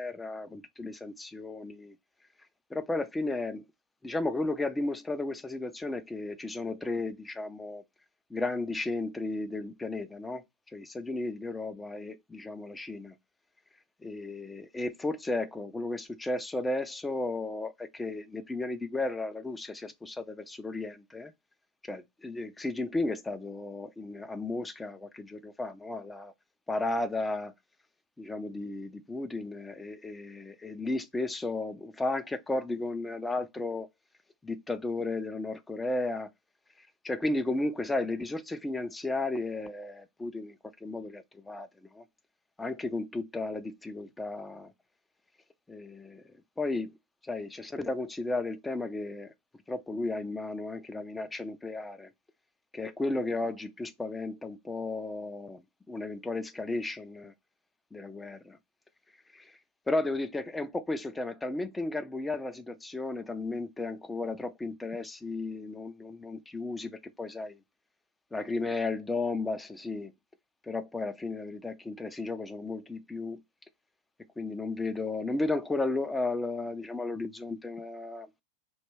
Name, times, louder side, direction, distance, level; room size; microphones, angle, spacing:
voice 1, 0.0-2.0 2.7-3.6 4.0-7.8 8.3-13.2 14.0-21.3 21.9-26.3 26.7-27.5 28.2-33.9 34.4-36.3 36.8-40.6 40.8-42.0 42.6-44.7 45.7-46.2 46.6-46.9 47.2-49.3 49.7-52.1 52.7-55.6 55.9-57.3 57.9-58.6 59.3-59.6 59.9-67.6 68.3-70.1 70.6-73.4 74.4-78.4, left 2 dB, 10° left, 0.3 m, -34 dB
2.2 x 2.1 x 3.2 m
figure-of-eight pair, 90°, 0 cm